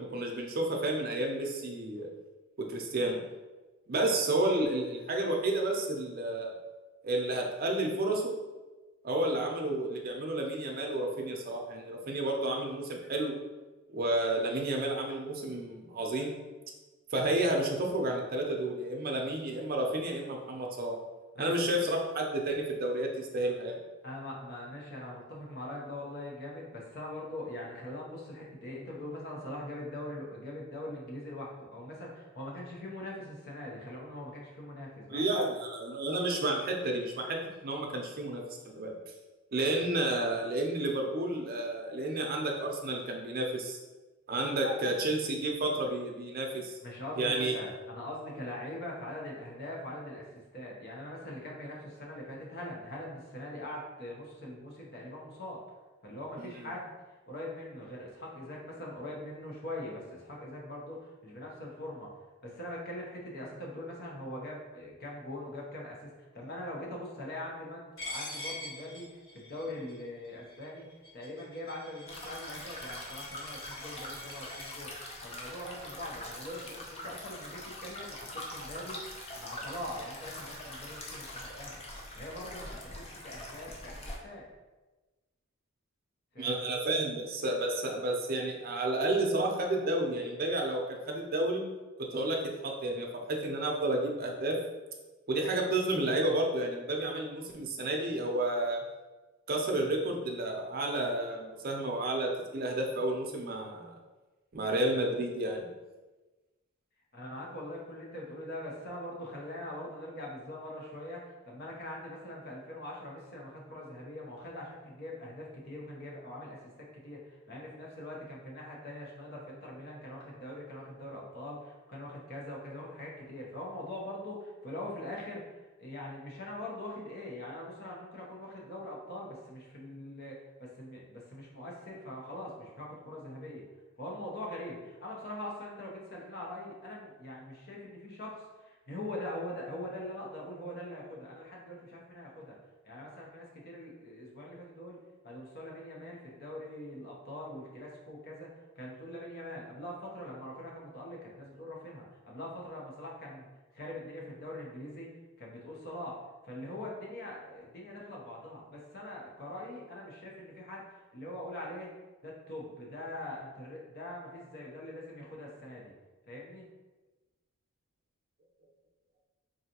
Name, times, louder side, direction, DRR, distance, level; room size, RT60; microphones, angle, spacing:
voice 1, 0.1-2.1 2.7-3.2 3.9-6.5 7.0-8.4 9.0-13.3 13.9-16.4 17.1-21.0 21.4-23.8 35.1-37.4 37.6-38.9 39.5-43.8 44.3-46.8 47.2-47.5 56.4-56.7 86.4-91.6 92.1-92.4 92.6-94.6 95.3-98.8 99.5-103.9 104.5-105.6, right 1 dB, 45° right, 1 dB, 0.6 m, -31 dB
voice 2, 24.0-35.4 44.6-44.8 46.8-55.6 56.0-56.9 57.3-62.1 62.4-70.9 71.1-74.9 75.2-79.0 79.3-81.8 82.1-84.0 84.2-84.5 86.3-86.5 107.1-125.4 125.8-133.6 134.0-142.6 142.8-145.0 145.2-148.5 148.8-153.5 153.7-155.1 155.4-156.2 156.4-160.8 161.1-161.9 162.2-165.9 166.3-166.7, left 1 dB, 50° left, -2 dB, 0.9 m, -42 dB
Coin (dropping), 68.0-74.7, left 2 dB, 80° left, 1.3 m, -45 dB
sound 1, 72.1-84.2, left 1 dB, 30° left, 0.6 m, -43 dB
3.8 x 2.7 x 2.9 m, 1.2 s
head